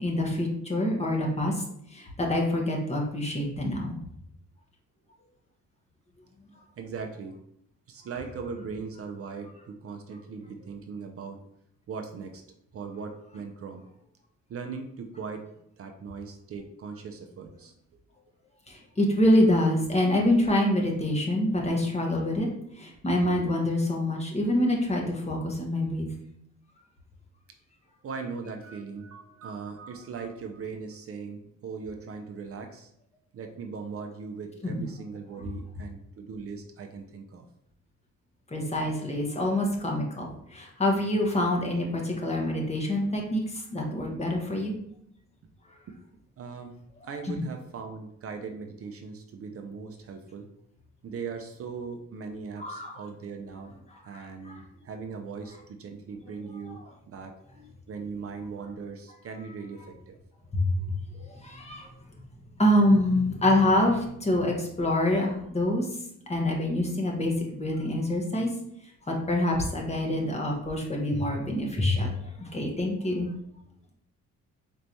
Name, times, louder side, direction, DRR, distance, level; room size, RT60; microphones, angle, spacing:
voice 1, 0.0-1.6 1.9-4.0 18.7-22.5 22.8-26.1 34.6-34.8 35.4-35.5 38.5-44.7 47.3-47.4 52.6-53.0 54.1-54.5 60.5-61.9 62.6-65.9 66.3-68.5 69.1-72.1 72.4-73.3, left 1 dB, 20° left, 0 dB, 1.0 m, -26 dB
voice 2, 6.8-7.4 7.9-11.4 11.9-12.4 12.7-13.9 14.5-15.5 15.8-17.7 28.0-32.9 33.3-37.5 45.9-46.0 46.4-46.8 47.0-50.5 51.0-53.8 54.0-57.3 57.9-60.2, right 5 dB, 50° right, 4 dB, 0.5 m, -39 dB
4.4 x 3.2 x 2.6 m, 0.72 s
cardioid pair, 90°, 30 cm